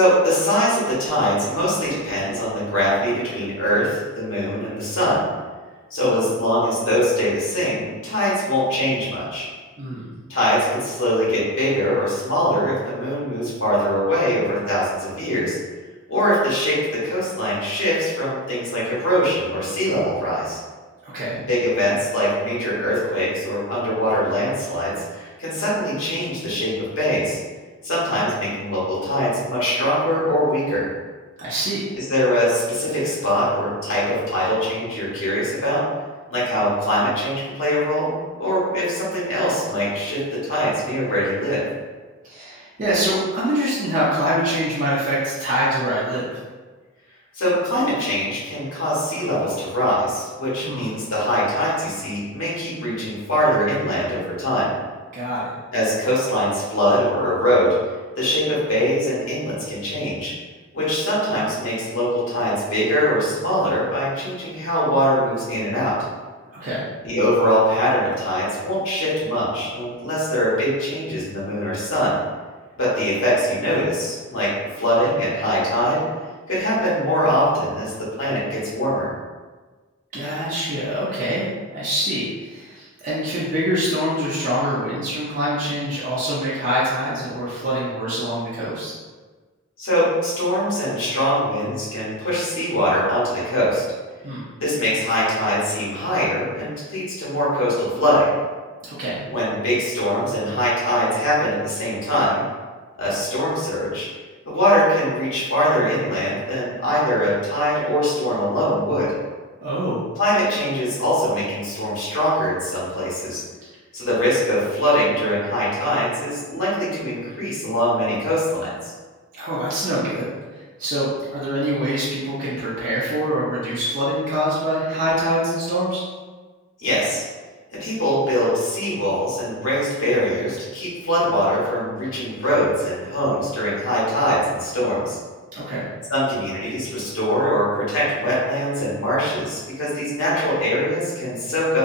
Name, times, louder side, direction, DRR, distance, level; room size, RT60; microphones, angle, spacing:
voice 1, 0.0-5.2 5.9-9.5 10.3-15.6 16.1-20.6 21.5-27.4 27.8-30.9 31.9-35.8 36.3-38.1 38.4-41.6 47.3-54.7 55.7-57.7 58.2-60.3 60.7-66.0 67.0-72.1 72.8-74.5 74.8-76.0 76.5-77.9 78.2-79.1 89.8-93.8 94.6-98.3 99.3-102.4 103.0-104.1 104.4-109.1 110.2-113.4 113.9-118.9 126.8-127.3 127.7-135.2 136.1-141.8, equal, 80° left, -7 dB, 1.2 m, -22 dB
voice 2, 9.8-10.1 21.0-21.4 31.4-32.0 42.2-46.3 50.6-50.9 55.1-55.5 66.5-66.8 80.1-88.9 94.2-94.5 98.8-99.2 109.6-110.0 113.6-113.7 119.3-120.3 120.8-126.0 135.5-135.9, equal, 40° right, -8 dB, 0.6 m, -24 dB
2.8 x 2.6 x 2.5 m, 1.3 s
head